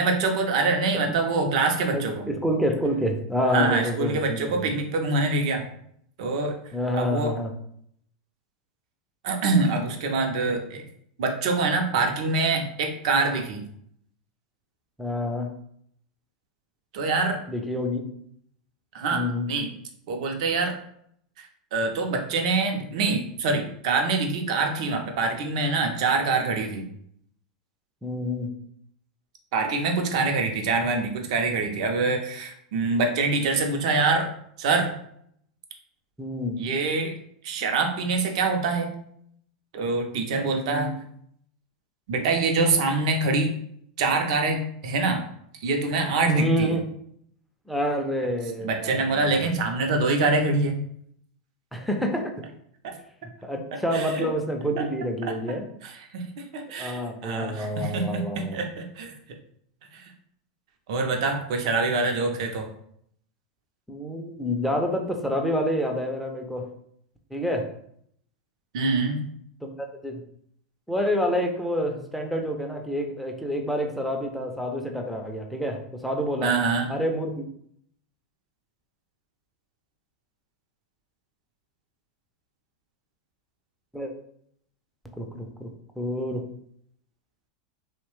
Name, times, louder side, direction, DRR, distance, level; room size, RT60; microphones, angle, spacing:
voice 1, 0.0-2.3 3.5-5.6 6.2-6.6 6.9-7.3 9.2-10.8 11.2-13.6 16.9-17.4 18.9-19.7 20.1-20.8 21.4-26.8 29.5-34.3 34.6-34.9 36.5-37.2 37.4-38.9 39.7-40.9 42.1-43.5 44.0-45.2 45.6-46.8 48.6-50.8 52.8-52.9 53.9-54.3 54.8-54.9 55.3-55.6 55.8-58.1 58.5-59.1 59.9-60.1 60.9-62.7 68.7-69.3 76.4-76.9, right 3 dB, 65° right, 4 dB, 0.6 m, -25 dB
voice 2, 1.9-4.8 6.7-7.5 15.0-15.5 17.5-18.1 19.1-19.5 28.0-28.5 36.2-36.6 40.6-41.0 46.3-46.8 47.7-49.5 51.7-52.4 53.4-55.7 56.8-58.6 63.9-66.7 67.3-67.7 69.6-70.2 70.9-76.5 76.9-77.5 83.9-84.1 85.2-85.7 86.0-86.4, equal, ahead, 2 dB, 0.5 m, -28 dB
2.9 x 2.1 x 3.1 m, 0.68 s
hypercardioid pair, 110°, 4 cm